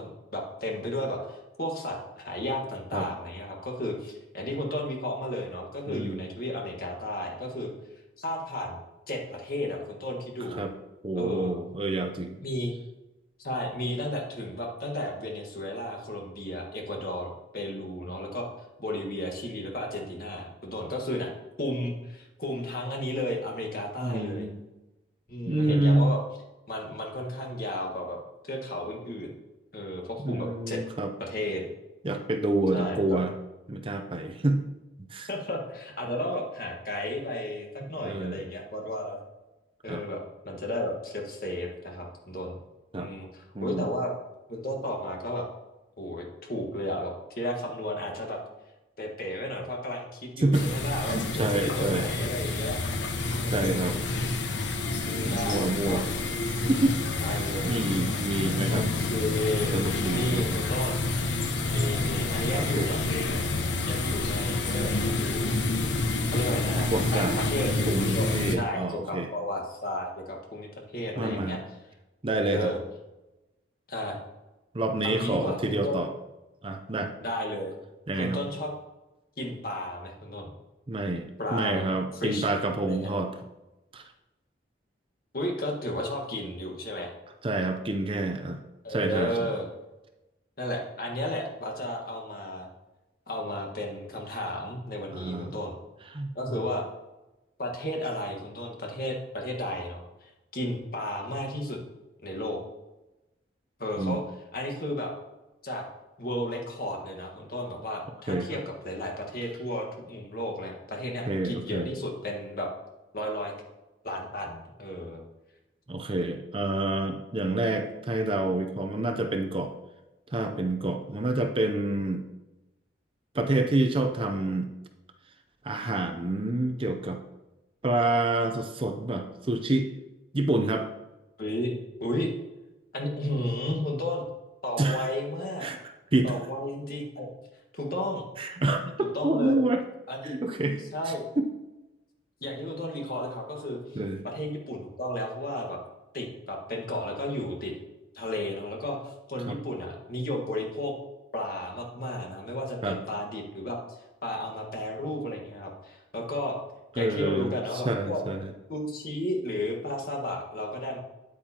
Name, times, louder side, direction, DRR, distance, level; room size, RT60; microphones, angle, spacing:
voice 1, 0.0-7.7 8.2-8.8 9.1-10.6 11.1-11.5 12.4-12.7 13.4-18.5 18.8-21.3 21.6-24.5 25.3-26.2 26.7-28.2 28.4-29.3 29.7-30.8 31.2-31.6 32.7-33.2 35.3-39.2 39.8-40.2 40.4-42.6 42.9-44.1 44.5-45.4 46.0-48.4 49.0-52.8 53.4-54.0 55.3-56.1 57.2-57.8 58.7-59.7 60.1-61.0 61.7-63.0 63.9-65.6 66.3-71.6 72.3-72.8 73.9-74.2 75.0-76.0 77.2-77.8 78.1-78.7 79.4-80.5 81.4-81.8 82.1-82.5 82.9-83.1 85.3-87.1 88.8-89.7 90.6-92.7 93.3-95.7 96.3-96.8 97.6-101.8 102.2-102.6 103.8-104.2 104.5-105.1 105.6-105.8 106.2-112.7 113.1-113.5 114.0-115.2 131.4-131.7 132.0-132.3 132.9-134.3 134.6-135.7 136.2-137.3 137.7-138.3 139.0-139.6 140.1-140.4 140.9-141.3 142.4-145.8 146.1-147.7 148.1-150.9 151.3-156.6 156.9-158.2 158.7-161.0, left 1 dB, 50° left, 1 dB, 1.6 m, -33 dB
voice 2, 5.9-6.2 10.5-10.7 11.0-12.4 24.0-24.6 25.5-26.2 30.2-31.1 32.0-33.3 33.7-34.7 35.1-35.3 37.8-38.4 39.9-40.0 42.9-43.1 43.5-43.8 50.4-50.7 51.1-52.1 53.5-54.0 55.0-56.0 56.5-56.9 57.3-58.9 59.7-60.6 62.5-62.9 66.9-67.4 67.9-69.3 71.2-71.6 72.2-72.7 74.7-76.1 76.6-77.1 78.1-78.4 80.9-83.3 83.9-84.0 87.4-88.6 88.9-89.4 95.1-95.5 96.1-96.6 104.0-104.2 108.3-108.6 111.3-111.9 115.9-119.7 120.3-122.2 123.3-124.7 125.6-127.2 127.8-129.9 130.3-130.9 134.8-135.0 135.6-135.8 136.1-136.4 138.4-138.9 139.2-139.8 140.2-140.8 141.1-141.5 144.0-144.2 149.5-149.6 152.8-153.0 157.0-157.5 157.8-158.5, right 2 dB, 30° right, 5 dB, 0.6 m, -28 dB
sound 1, 50.5-68.6, left 2 dB, 80° left, 0.8 m, -28 dB
9.2 x 8.4 x 2.9 m, 1.0 s
head